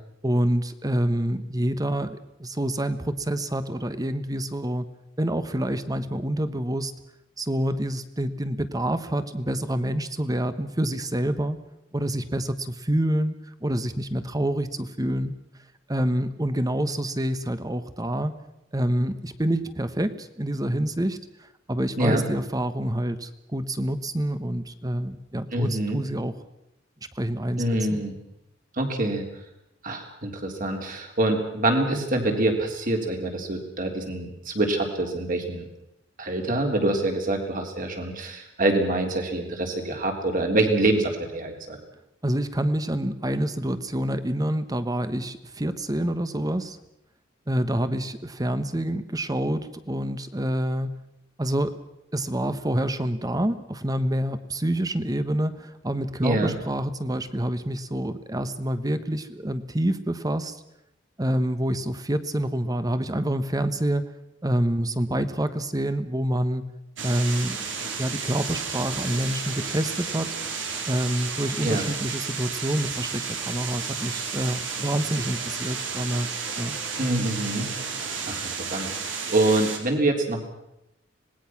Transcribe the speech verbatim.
und, ähm, jeder so seinen Prozess hat oder irgendwie so, wenn auch vielleicht manchmal unterbewusst, so dieses de den Bedarf hat, 'n besserer Mensch zu werden für sich selber oder sich besser zu fühlen oder sich nicht mehr traurig zu fühlen. Ähm, und genauso sehe ich's halt auch da. Ähm, ich bin nicht perfekt in dieser Hinsicht, aber ich weiß die Ja. Erfahrung halt gut zu nutzen und, ähm, ja, tue es tue sie Mhm. auch entsprechend einsetzen. Mhm. Okay. Ach, interessant. Und wann ist denn bei dir passiert, sage ich mal, dass du da diesen Switch hattest? In welchem Alter? Weil du hast ja gesagt, du hast ja schon allgemein sehr viel Interesse gehabt oder in welchem Lebensabschnitt eher gesagt? Also, ich kann mich an eine Situation erinnern, da war ich vierzehn oder so was. Äh, da habe ich Fernsehen geschaut und, äh also, es war vorher schon da auf 'ner mehr psychischen Ebene, aber mit Ja. Körpersprache zum Beispiel habe ich mich so erst mal wirklich, ähm, tief befasst, ähm, wo ich so vierzehn rum war. Da habe ich einfach im Fernsehen, ähm, so 'n Beitrag gesehen, wo man, ähm, ja, die Körpersprache an Menschen getestet hat, ähm, durch Ja. unterschiedliche Situationen mit versteckter Kamera. Das hat mich, äh, wahnsinnig interessiert damals, ja. Mhm, mhm. Ach, interessant. Und wenn du jetzt noch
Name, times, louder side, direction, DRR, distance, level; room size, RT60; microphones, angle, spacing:
voice 1, 0.2-4.8 5.2-6.9 7.4-11.6 11.9-13.3 13.6-15.4 15.9-18.3 18.7-21.2 21.7-26.3 27.2-27.6 27.9-28.0 42.2-46.8 47.5-51.0 51.4-51.7 52.1-60.6 61.2-64.1 64.4-66.7 67.0-67.6 68.0-70.3 70.9-76.3 76.6-76.8, right 1 dB, 20° right, 11 dB, 1.2 m, -27 dB
voice 2, 25.5-26.0 27.6-28.2 28.7-29.2 29.8-35.7 36.2-41.8 56.2-56.5 71.6-71.8 77.0-77.7 78.3-80.4, right 2 dB, 45° right, 3 dB, 3.6 m, -25 dB
sound 1, 67.0-79.8, right 5 dB, 80° right, 3.4 m, -32 dB
26.0 x 19.5 x 6.0 m, 0.86 s
head